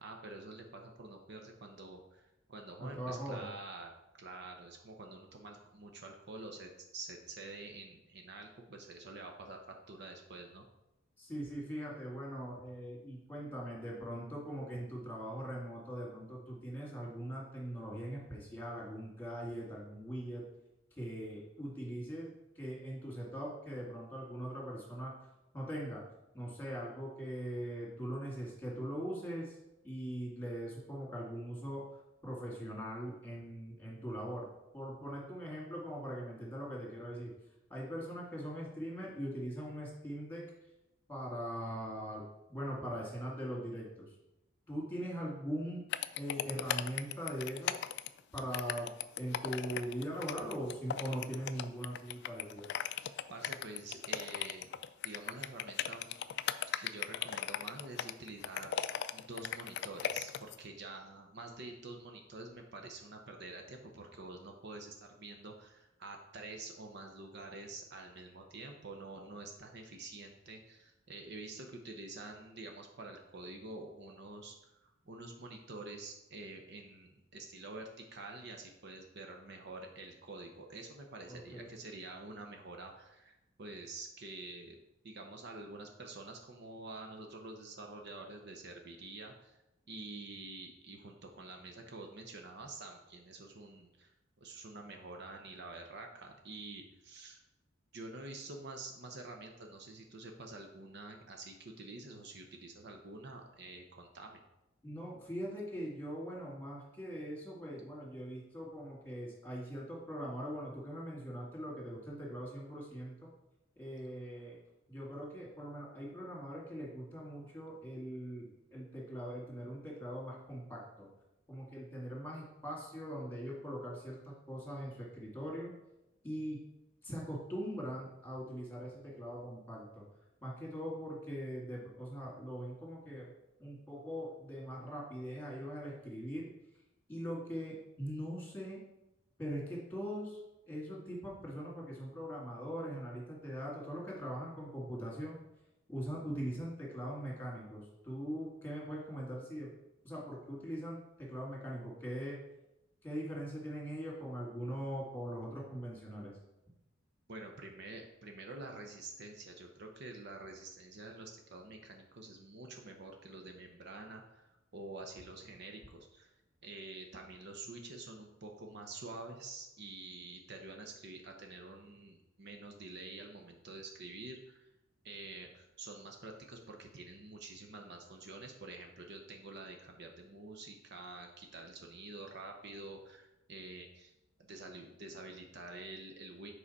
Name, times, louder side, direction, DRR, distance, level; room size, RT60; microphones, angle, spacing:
voice 1, 0.0-3.9 4.2-10.7 53.3-54.7 55.0-56.1 56.8-84.8 85.0-89.6 89.9-97.4 97.9-104.4 157.3-166.3 166.6-174.7 175.0-184.1 184.4-186.5, right 2 dB, 60° right, 3 dB, 0.8 m, -48 dB
voice 2, 2.8-3.5 11.2-20.4 20.9-25.1 25.5-26.0 26.3-29.6 29.8-31.8 32.2-34.5 34.7-37.3 37.7-40.4 41.1-42.2 42.5-44.1 44.7-45.8 46.1-47.8 48.3-48.9 49.2-52.7 81.3-81.7 104.8-113.3 113.8-114.6 114.9-121.1 121.5-125.7 126.2-126.6 127.0-130.0 130.4-133.3 133.6-136.5 137.1-138.8 139.4-140.4 140.7-145.4 145.9-149.7 150.0-152.4 153.0-156.3, equal, 10° left, -3 dB, 2.1 m, -41 dB
sound 1, 45.9-60.5, left 10 dB, 60° left, 0.3 m, -37 dB
7.6 x 4.9 x 4.2 m, 0.94 s
head